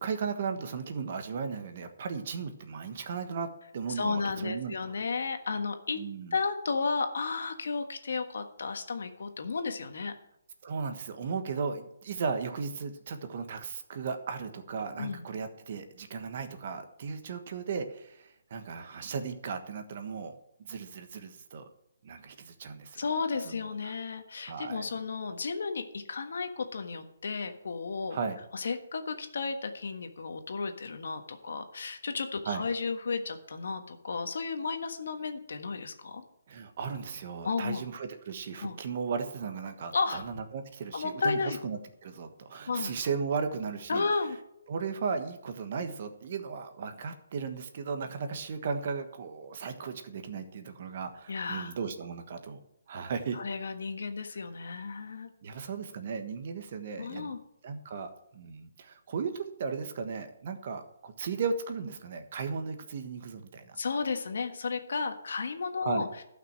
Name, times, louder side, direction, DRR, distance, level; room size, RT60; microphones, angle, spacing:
voice 1, 0.0-3.5 3.7-4.7 6.0-6.3 10.6-21.6 22.0-23.0 23.4-23.6 24.5-24.9 28.1-28.4 32.4-32.6 36.5-44.1 44.7-53.4 55.4-57.3 57.6-63.8 65.8-66.1, right 5 dB, 45° right, 8 dB, 1.3 m, -36 dB
voice 2, 3.9-6.0 6.3-10.1 15.0-15.2 22.9-28.2 28.5-36.2 37.4-37.8 38.6-38.8 39.9-40.3 40.9-41.6 42.7-43.0 43.9-44.4 51.3-51.7 53.3-55.3 57.0-57.4 63.8-66.1, left 4 dB, 70° left, 7 dB, 1.4 m, -33 dB
12.0 x 5.9 x 7.4 m, 0.81 s
hypercardioid pair, 160°, 0 cm